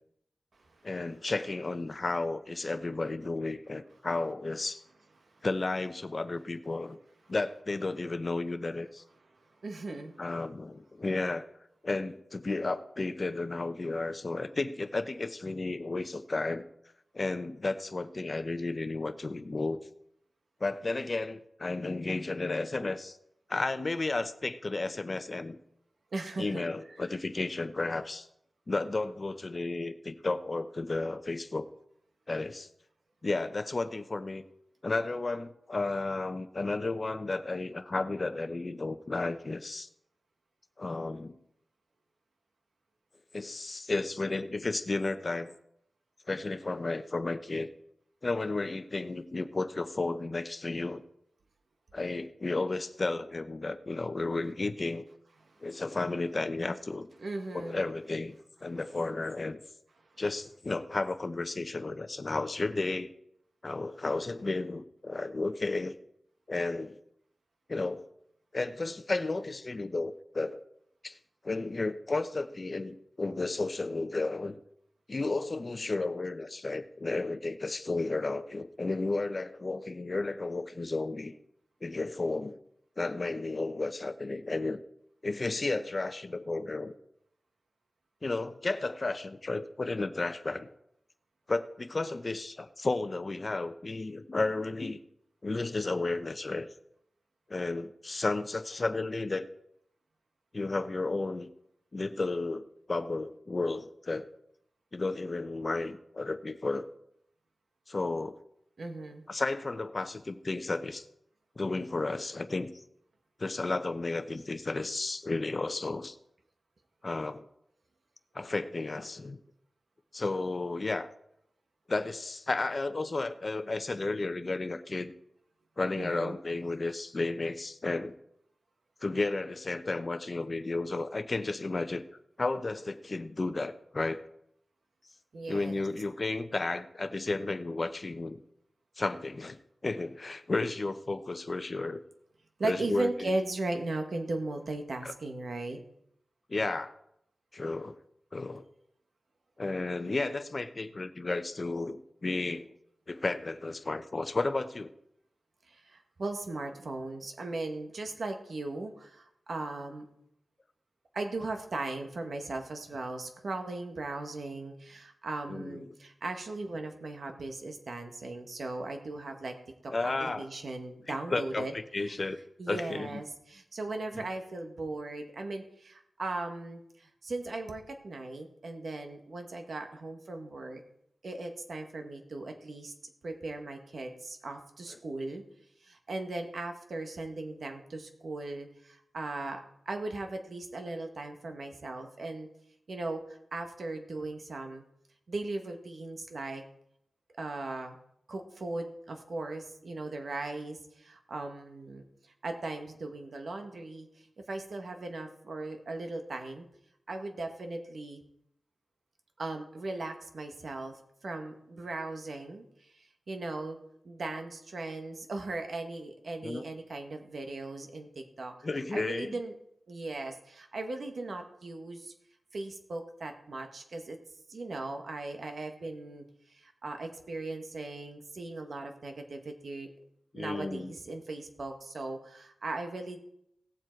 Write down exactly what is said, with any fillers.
and checking on how is everybody doing and how is the lives of other people that they don't even know you, that is. Um, yeah, and to be updated on how they are. So I think it, I think it's really a waste of time, and that's one thing I really really want to remove. But then again, I'm engaged on the S M S. I maybe I'll stick to the S M S and email notification, perhaps. Not, don't go to the TikTok or to the Facebook. That is, yeah, that's one thing for me. Another one, um, another one that I a hobby that I really don't like is um is is when it, if it's dinner time, especially for my for my kid. You know, when we're eating, you, you put your phone next to you. I we always tell him that you know when we're eating, it's a family time. You have to put Mm-hmm. everything in the corner and just you know have a conversation with us. And how's your day? How how's it been? Are you okay? And you know, and because I noticed really though that when you're constantly in, in the social media, you also lose your awareness, right? And everything that's going around you. And then you are like walking, you're like a walking zombie with your phone, not minding of what's happening. And then if you see a trash in the corner, you know, get the trash and try to put it in the trash bag. But because of this phone that we have, we are really, we lose this awareness, right? And some such suddenly that you have your own little bubble world that you don't even mind other people. So Mm-hmm. aside from the positive things that is doing for us, I think there's a lot of negative things that is really also um, affecting us. So yeah, that is. I, I I also I, I said earlier regarding a kid running around playing with his playmates and together at the same time watching a video. So I can just imagine how does the kid do that, right? When you Yes. you're playing tag at the same time you're watching something. Where's your focus? Where's your Like where's even working? kids right now can do multitasking, right? Yeah, true, true. And yeah, that's my take with regards to being dependent on smartphones. What about you? Well, smartphones. I mean, just like you, um, I do have time for myself as well, scrolling, browsing. Um, Mm. Actually, one of my hobbies is dancing. So I do have like TikTok Ah, application TikTok downloaded. application. Okay. Yes. So whenever I feel bored, I mean, um, since I work at night and then once I got home from work, i- it's time for me to at least prepare my kids off to school. And then after sending them to school, uh, I would have at least a little time for myself. And, you know, after doing some daily routines like uh, cook food, of course, you know, the rice, um, at times doing the laundry. If I still have enough or a little time, I would definitely um, relax myself from browsing, you know, dance trends or any any Mhm. any kind of videos in TikTok. I really Okay. didn't. Yes, I really do not use Facebook that much because it's you know I, I I've been uh, experiencing seeing a lot of negativity Mm. nowadays in Facebook. So I I really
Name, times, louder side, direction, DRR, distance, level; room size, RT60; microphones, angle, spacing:
voice 1, 0.8-4.8 5.4-7.0 7.3-9.0 10.2-11.4 11.8-16.6 17.1-19.8 20.6-23.2 23.5-25.6 26.4-28.3 28.7-31.7 32.3-32.7 33.2-34.4 34.8-39.9 40.8-41.3 43.3-45.5 46.3-47.7 48.2-51.0 51.9-55.1 55.6-57.1 57.5-59.6 60.2-63.1 63.6-66.0 66.5-67.0 67.7-68.1 68.5-70.6 71.0-71.2 71.4-74.6 75.1-81.3 81.8-82.6 83.0-84.8 85.2-86.9 88.2-90.7 91.5-95.0 95.4-96.7 97.5-99.5 100.5-101.5 101.9-104.3 104.9-106.9 107.9-108.4 109.3-111.0 111.6-112.7 113.4-116.2 117.0-117.4 118.3-119.4 120.1-121.1 121.9-125.1 125.8-128.2 129.0-132.0 132.4-134.2 135.5-138.4 139.0-142.0 142.6-143.3 145.0-145.1 146.5-146.9 147.5-148.0 148.3-148.6 149.6-152.7 153.1-154.9 165.5-165.9 169.9-170.5 171.1-172.4 172.7-173.2 174.1-174.2 216.4-216.6 218.6-219.3 230.3-230.9, left 3 dB, 40° left, 10 dB, 0.8 m, -33 dB
voice 2, 9.6-10.2 26.1-26.6 55.4-55.7 57.2-57.8 108.8-109.2 126.0-126.4 135.3-135.9 142.6-145.8 155.7-160.1 161.1-169.6 169.8-172.2 172.6-180.8 181.2-182.9 183.2-185.4 185.8-189.6 189.8-192.5 192.9-194.8 195.3-196.6 197.4-198.0 198.3-202.0 202.4-204.1 204.5-206.7 207.1-208.2 209.4-212.6 212.9-213.8 214.0-219.5 219.9-222.1 222.5-224.2 224.5-226.2 226.5-229.9 230.3-233.2, right 2 dB, 65° right, 5 dB, 1.5 m, -38 dB
17.5 x 7.4 x 4.6 m, 0.74 s
wide cardioid pair, 105°, 0 cm